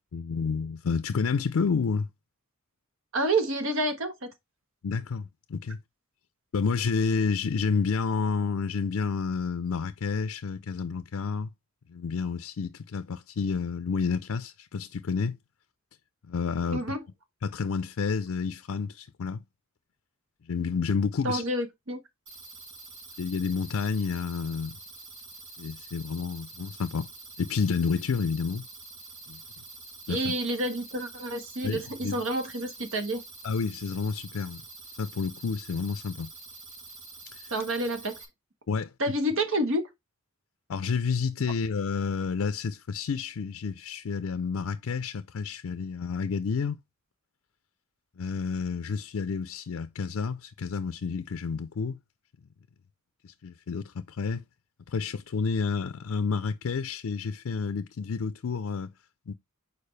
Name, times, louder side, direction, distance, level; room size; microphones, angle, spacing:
voice 1, 0.1-2.1 4.8-5.8 6.5-11.5 11.9-15.4 16.3-16.9 17.4-19.4 20.4-21.4 23.2-24.8 25.6-27.1 27.4-28.6 29.3-29.4 30.1-30.3 31.6-32.3 33.4-34.6 35.0-36.3 37.3-37.5 38.7-38.9 40.7-46.8 48.2-52.0 53.2-54.4 54.9-58.9 59.3-59.4, left 5 dB, 65° left, 0.4 m, -30 dB
voice 2, 3.1-4.3 16.7-17.0 21.2-22.0 30.1-33.2 37.5-38.2 39.0-39.8, right 1 dB, 65° right, 1.3 m, -29 dB
sound 1, 22.3-38.3, right 3 dB, 80° right, 3.0 m, -46 dB
6.7 x 4.7 x 3.3 m
head